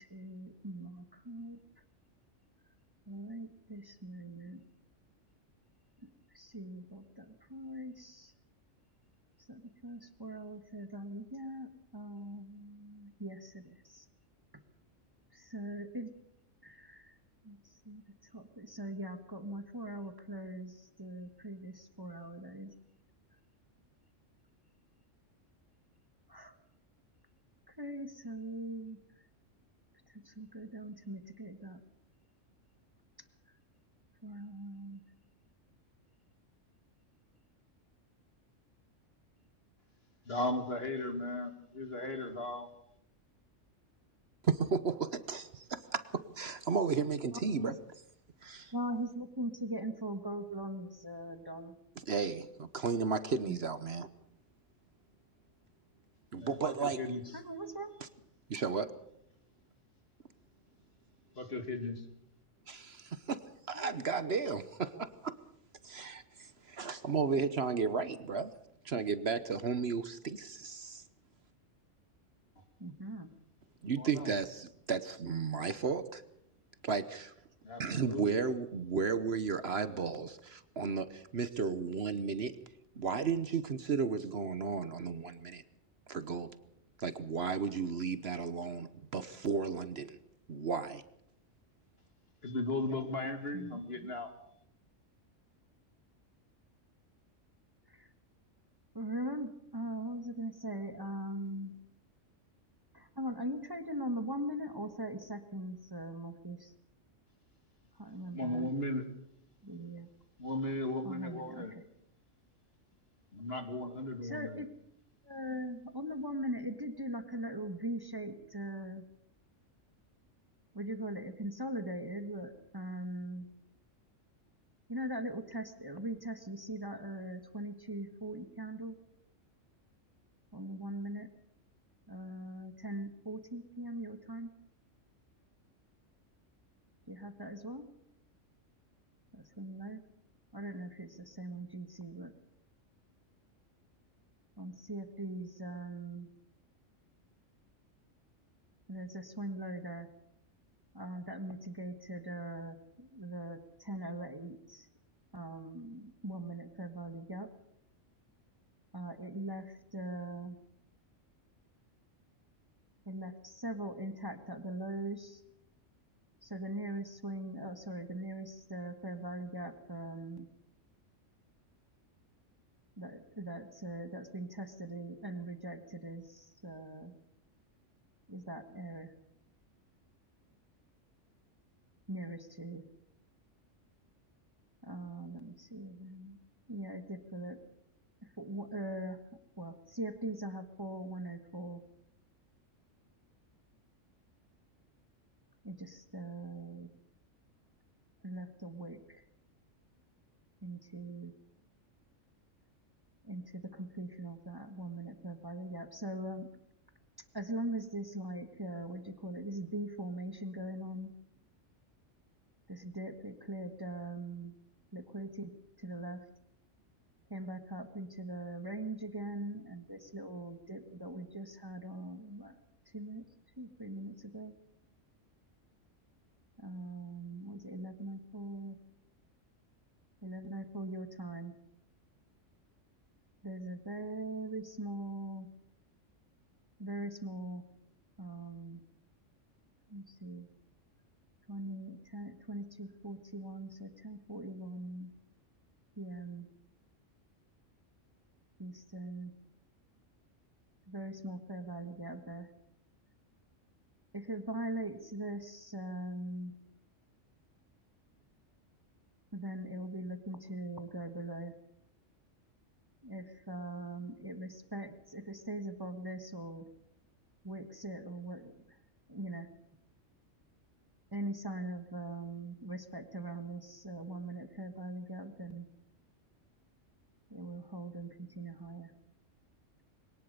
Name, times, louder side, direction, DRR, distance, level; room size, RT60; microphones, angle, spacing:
voice 1, 0.0-1.6 3.1-4.6 6.0-6.1 6.3-8.3 9.5-14.0 15.3-16.1 16.6-17.1 17.4-17.6 17.8-18.0 18.3-22.7 26.3-26.6 27.8-29.0 30.1-31.8 34.2-35.0 48.7-51.7 53.5-53.6 57.3-57.9 63.7-64.3 72.8-73.3 93.5-94.1 98.0-98.1 98.9-101.7 102.9-106.7 108.0-108.7 109.6-110.1 111.0-111.8 114.2-114.7 115.2-119.0 120.7-123.5 124.9-128.9 130.5-131.3 132.1-134.5 137.1-137.8 139.3-140.0 140.5-142.3 144.6-146.3 148.9-150.1 150.9-154.8 155.3-157.5 158.9-160.6 163.1-165.4 166.4-170.5 173.0-177.1 178.3-179.1 182.1-182.8 184.8-186.4 186.7-187.6 188.4-189.2 189.6-191.8 195.6-196.9 198.2-199.2 200.6-201.3 203.3-206.5 207.3-211.1 212.7-214.5 214.9-215.5 215.8-216.2 217.3-222.5 222.9-223.2 223.6-224.5 226.6-228.7 230.2-231.5 233.4-235.5 236.8-237.6 238.2-238.8 239.9-240.5 241.5-245.1 246.0-246.5 248.6-249.3 250.9-252.5 254.1-256.5 259.3-261.5 263.0-266.6 267.4-268.6 269.1-269.5 271.1-275.7 277.3-278.9, right 1 dB, 20° right, 8 dB, 1.5 m, -41 dB
voice 2, 40.3-42.7 56.4-57.2 61.4-62.0 74.0-74.3 77.6-78.4 92.4-94.3 108.3-109.0 110.4-111.7 113.3-114.6, left 2 dB, 50° left, 6 dB, 2.8 m, -36 dB
voice 3, 44.4-47.8 48.4-48.7 52.0-54.1 56.3-57.0 58.0-58.1 58.5-58.9 62.7-63.4 63.7-65.3 65.8-68.5 68.8-71.0 73.8-76.2 76.8-77.3 77.8-82.5 82.9-85.6 86.1-86.5 87.0-90.2 90.5-91.0, right 5 dB, 55° right, 13 dB, 1.2 m, -34 dB
22.0 x 18.5 x 6.7 m, 0.73 s
omnidirectional pair, 1.3 m